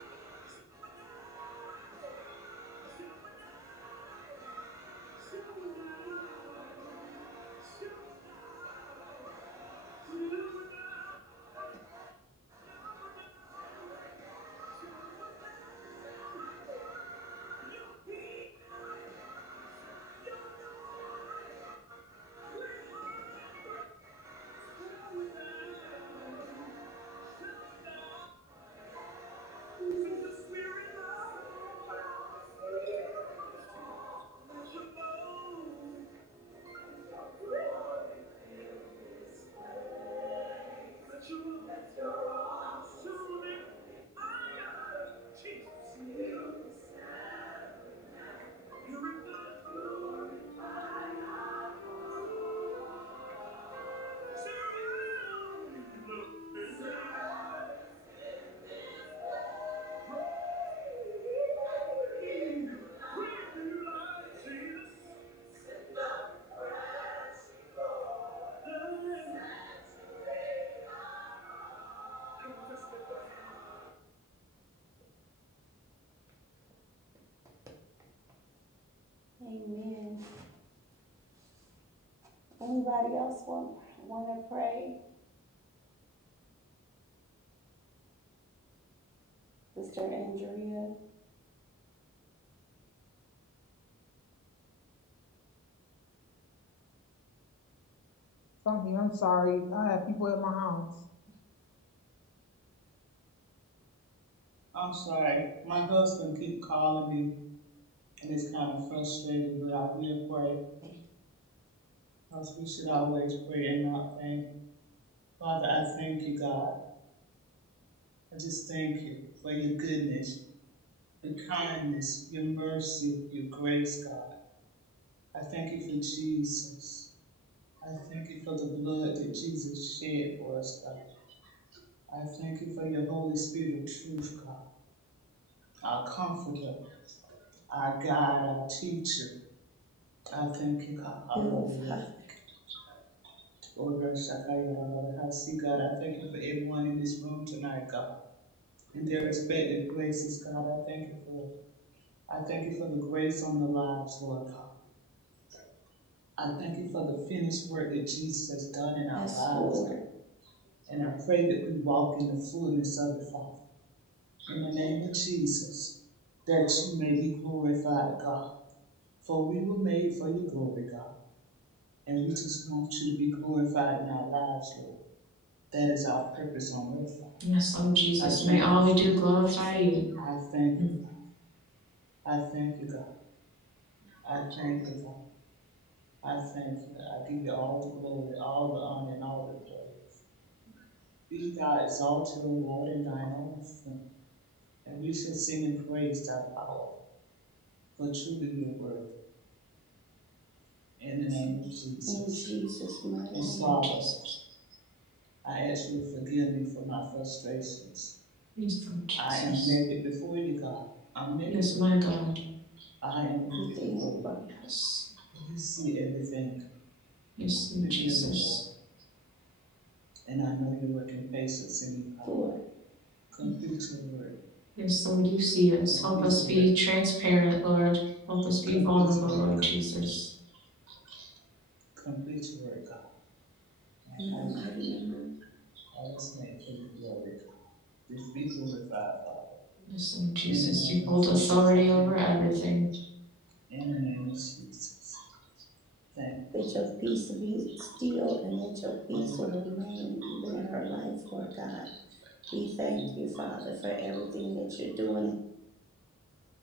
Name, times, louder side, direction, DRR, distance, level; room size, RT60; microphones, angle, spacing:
voice 1, 0.0-12.1 12.5-56.3 56.5-73.9 79.4-80.5 82.6-85.0 89.8-90.9 110.8-110.9 141.3-142.3 159.1-160.0 179.4-179.7 201.3-201.7 202.0-203.6 213.4-214.7 222.2-222.6 234.1-235.3 246.5-251.9 252.1-252.2 252.5-255.3, right 1 dB, 15° right, -1 dB, 0.3 m, -40 dB
Wind instrument woodwind instrument, 50.0-53.4 53.7-57.6, equal, 60° left, 0.8 m, -44 dB
voice 2, 98.7-100.9, left 5 dB, 80° left, 5 dB, 0.3 m, -29 dB
voice 3, 104.7-107.3 108.2-110.6 112.3-114.4 115.4-116.7 118.3-119.2 119.4-120.4 121.2-124.3 125.3-127.1 127.8-131.0 132.1-134.6 135.8-136.7 137.1-137.2 137.7-139.3 140.3-141.9 142.7-143.0 143.2-143.4 143.8-148.0 148.9-151.4 152.3-154.7 155.5-155.6 156.4-159.7 160.9-163.5 164.4-165.9 166.5-168.5 169.3-171.1 172.1-174.9 175.7-177.1 178.2-178.6 180.2-180.7 182.2-183.1 184.2-185.1 186.2-189.9 191.3-193.6 193.8-193.9 194.9-196.9 198.0-199.0 201.0-202.4 203.3-204.4 205.4-208.1 209.1-210.8 211.1-212.1 212.8-213.6 214.0-214.2 215.3-216.6 217.8-218.6 220.3-222.3 223.3-224.3 225.9-226.7 226.9-227.1 228.7-229.5 230.1-230.3 230.9-231.3 232.1-233.1 234.1-234.9 235.8-237.3 238.1-239.4 239.9-240.1 240.4-242.1 242.6-242.7 243.7-245.2 246.1-246.3 249.1-249.3 250.2-250.4 252.4-252.5 253.0-253.1, right 2 dB, 65° right, 2 dB, 0.5 m, -33 dB
voice 4, 177.4-180.0 180.8-180.9 203.3-204.1 208.6-209.7 211.5-212.3 214.7-215.0 217.4-218.6 223.4-223.5 224.8-228.0 228.3-230.3 239.8-242.9, equal, 85° right, -2 dB, 0.8 m, -26 dB
2.7 x 2.0 x 2.6 m, 0.82 s
head